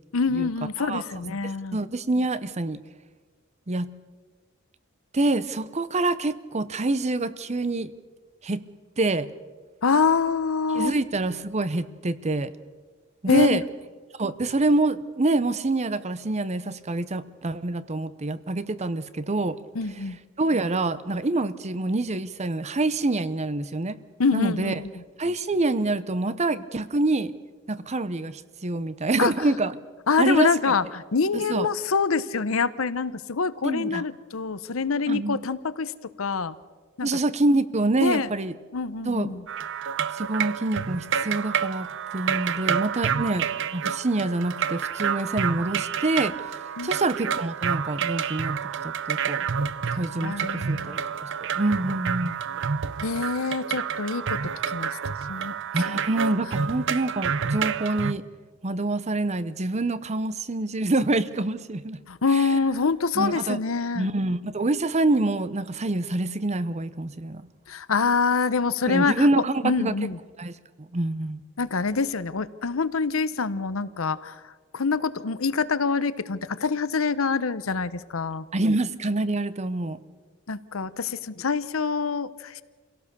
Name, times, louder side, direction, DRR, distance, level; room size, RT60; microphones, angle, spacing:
voice 1, 0.1-1.8 9.8-10.9 13.3-13.6 19.7-20.2 24.2-24.9 29.2-29.5 30.1-35.9 36.2-36.5 37.0-37.1 38.0-38.3 38.7-39.4 46.8-47.0 49.9-51.0 53.0-54.4 54.7-55.0 55.3-55.5 62.1-64.1 67.7-69.3 69.6-70.2 71.6-74.4 74.7-78.5 80.5-82.6, left 4 dB, 80° left, 15 dB, 0.8 m, -25 dB
voice 2, 1.7-2.8 3.7-3.9 5.1-7.9 8.4-8.6 9.0-9.3 10.7-12.5 13.2-13.6 14.2-19.6 20.4-24.0 24.3-24.8 25.2-27.3 27.7-29.8 30.2-30.5 31.3-31.7 33.6-34.0 35.1-35.4 37.0-38.5 39.0-39.4 40.1-41.9 42.1-46.5 46.8-48.6 48.8-49.5 49.9-52.4 55.7-58.2 58.6-62.0 62.3-62.6 63.2-63.6 63.9-67.4 68.9-70.1 70.4-70.5 70.8-71.4 78.5-80.0, right 2 dB, 35° right, 15 dB, 0.7 m, -26 dB
sound 1, 39.5-58.1, right 7 dB, 65° right, 0.7 m, -29 dB
26.5 x 17.0 x 6.8 m, 1.4 s
head